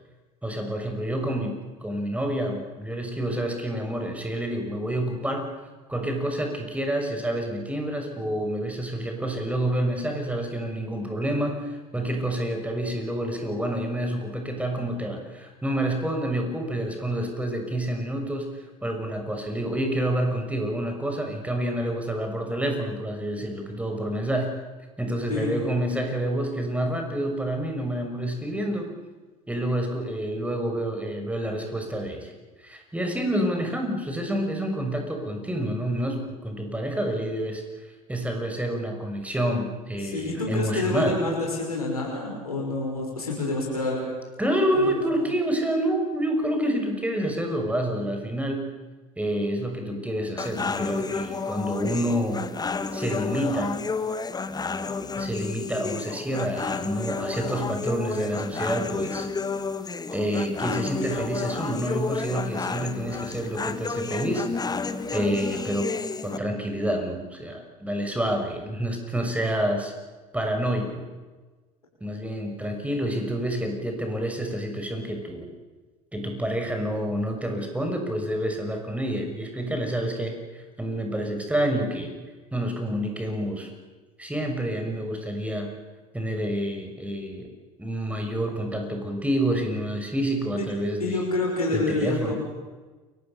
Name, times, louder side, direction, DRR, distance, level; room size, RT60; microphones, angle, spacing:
voice 1, 0.4-1.5 1.8-5.5 5.9-24.5 25.0-28.9 29.5-32.3 32.6-37.6 38.1-41.2 44.4-48.7 49.2-52.5 52.9-53.8 55.1-59.3 60.1-64.4 65.1-65.9 66.2-69.9 70.3-71.0 72.0-75.5 76.1-82.1 82.5-83.7 84.2-85.7 86.1-87.5 87.8-91.3 91.7-92.3, right 1 dB, 5° right, 3 dB, 6.6 m, -28 dB
voice 2, 40.0-44.0 44.8-44.9 45.2-45.3 91.0-92.3, left 2 dB, 85° left, -2 dB, 5.7 m, -27 dB
sound 1, 50.4-66.4, left 4 dB, 20° left, 1.7 m, -31 dB
29.0 x 24.5 x 7.0 m, 1.3 s
figure-of-eight pair, 65°, 19 cm